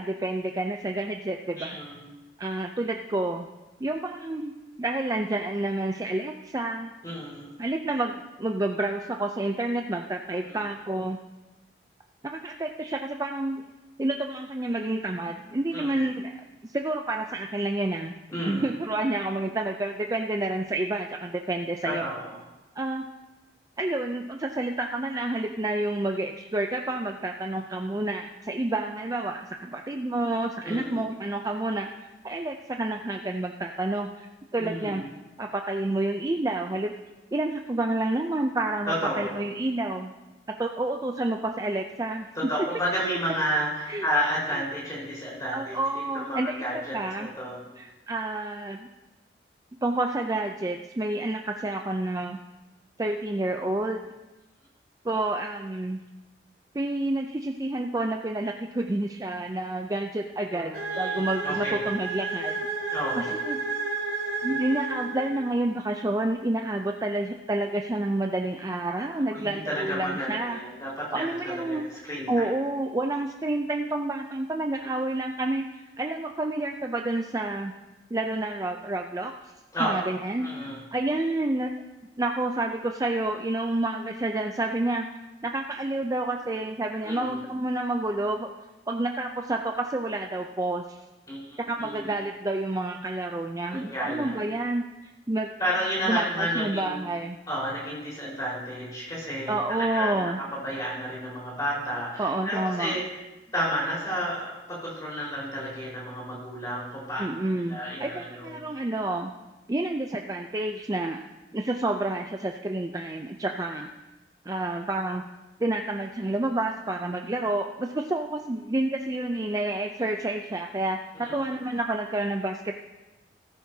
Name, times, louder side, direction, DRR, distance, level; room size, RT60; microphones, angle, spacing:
voice 1, 0.0-1.8 2.4-3.5 3.8-4.5 4.8-6.9 7.6-11.2 12.2-13.6 14.0-16.3 16.6-18.1 18.4-22.1 22.8-23.0 23.8-35.0 35.4-36.9 37.3-40.1 40.5-42.3 43.9-44.1 44.6-44.7 45.5-47.3 47.8-48.9 49.8-52.4 53.0-54.0 55.0-56.0 56.7-62.5 63.2-63.6 64.4-70.6 71.1-71.9 72.3-77.7 78.1-79.5 79.8-81.8 82.2-85.1 85.4-88.5 88.9-91.0 91.7-94.8 95.3-95.5 96.1-97.4 99.5-100.4 102.2-103.0 107.2-109.3 109.7-111.2 111.5-113.9 114.5-115.2 115.6-122.7, right 2 dB, 20° right, 3 dB, 0.4 m, -29 dB
voice 2, 1.6-2.0 7.0-7.5 10.5-10.6 15.7-16.0 18.3-18.7 21.8-22.4 30.6-31.0 34.6-35.0 38.9-39.4 42.3-47.6 60.5-61.8 62.9-63.3 69.3-72.6 79.7-80.8 87.0-87.4 91.3-92.1 93.7-94.4 95.6-97.0 97.5-103.0 103.5-107.2 107.6-108.5 121.2-121.4, equal, 20° left, -5 dB, 4.5 m, -32 dB
sound 1, 60.7-65.6, right 4 dB, 55° right, 2.5 m, -31 dB
14.5 x 14.5 x 2.8 m, 1.1 s
head